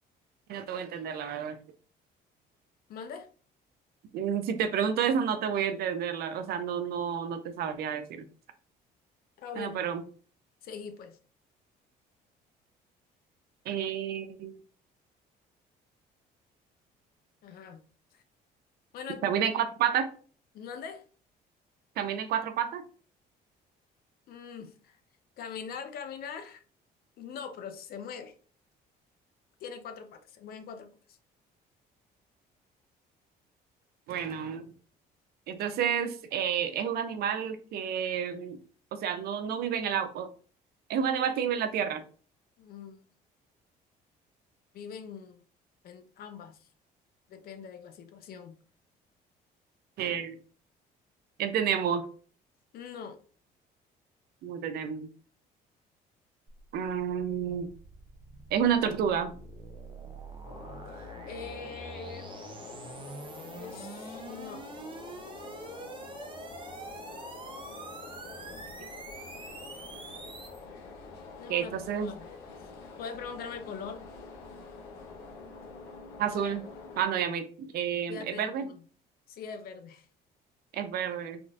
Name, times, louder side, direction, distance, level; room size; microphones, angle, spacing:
voice 1, 0.5-1.6 4.1-8.3 9.6-10.0 13.7-14.5 19.2-20.1 22.0-22.8 34.1-34.7 35.5-38.6 38.9-40.3 40.9-42.0 50.0-50.4 51.4-52.0 54.4-55.1 56.7-57.7 58.5-59.3 71.5-72.1 76.2-76.6 77.0-78.7 80.7-81.4, right 8 dB, 65° right, 0.5 m, -30 dB
voice 2, 2.9-3.3 9.4-9.9 10.6-11.2 17.4-17.8 18.1-18.2 18.9-19.2 20.5-21.0 24.3-25.0 25.4-26.6 27.2-28.3 29.6-31.2 42.6-43.1 44.7-45.4 45.8-46.7 47.3-48.5 52.7-53.2 60.9-62.4 63.5-64.6 71.4-72.3 72.6-72.7 73.0-74.1 78.1-78.8 79.3-80.1, left 6 dB, 65° left, 0.6 m, -42 dB
sound 1, 56.5-70.6, right 3 dB, 30° right, 0.7 m, -46 dB
sound 2, 60.4-77.0, left 4 dB, 85° left, 0.9 m, -46 dB
3.7 x 2.4 x 2.4 m
cardioid pair, 110°, 17 cm